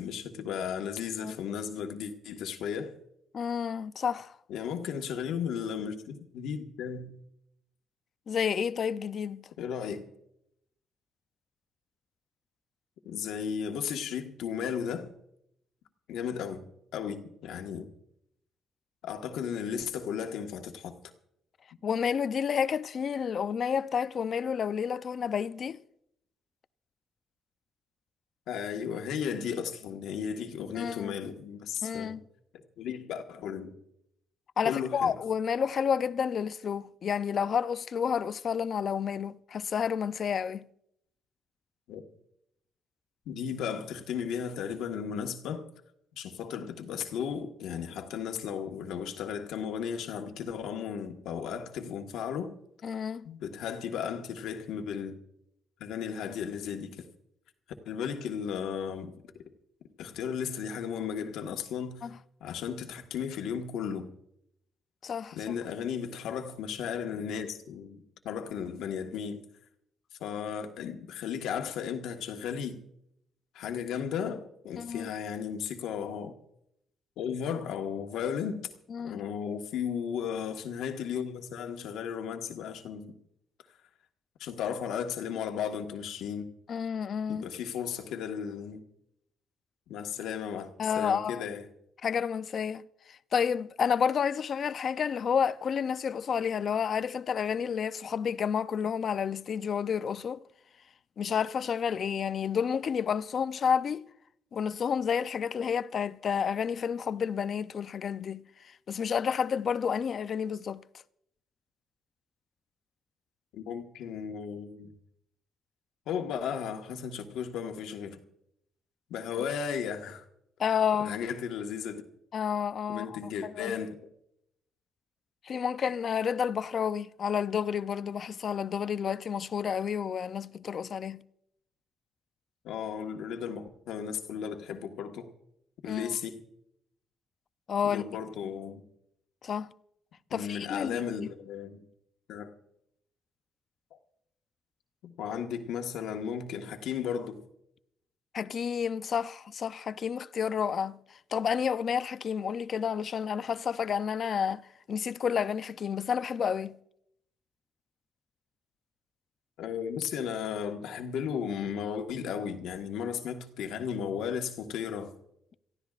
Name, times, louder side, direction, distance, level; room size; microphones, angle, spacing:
voice 1, 0.0-3.0 4.5-7.1 9.6-10.0 13.0-15.1 16.1-16.6 16.9-17.9 19.0-21.0 28.5-32.2 32.5-33.7 34.6-35.1 41.9-42.0 43.2-45.6 46.1-52.6 53.2-55.2 55.8-57.0 57.8-59.1 60.0-62.1 62.4-64.1 65.3-69.4 70.2-72.8 73.5-76.4 77.2-78.7 79.0-83.1 84.4-86.5 87.3-88.8 89.9-91.7 113.5-114.9 116.1-118.2 119.1-120.2 121.0-122.0 122.9-124.0 132.6-135.3 135.8-136.4 137.8-138.8 140.3-141.8 142.3-142.5 145.0-147.4 159.6-165.1, left 7 dB, 85° left, 1.5 m, -35 dB
voice 2, 3.3-4.3 8.3-9.5 21.8-25.8 30.8-31.2 31.8-32.2 34.6-40.6 52.8-53.3 62.0-62.1 65.0-65.4 74.8-75.1 78.9-79.2 86.7-87.5 90.8-91.4 92.0-92.8 93.1-100.4 101.2-104.1 104.5-110.8 120.6-121.2 122.3-123.7 125.4-131.2 135.8-136.2 137.7-138.0 138.4-138.5 139.4-139.7 140.3-141.0 148.3-151.0 151.3-154.6 154.9-156.7, left 7 dB, 55° left, 0.5 m, -30 dB
27.5 x 15.0 x 2.5 m
cardioid pair, 90°, 0 cm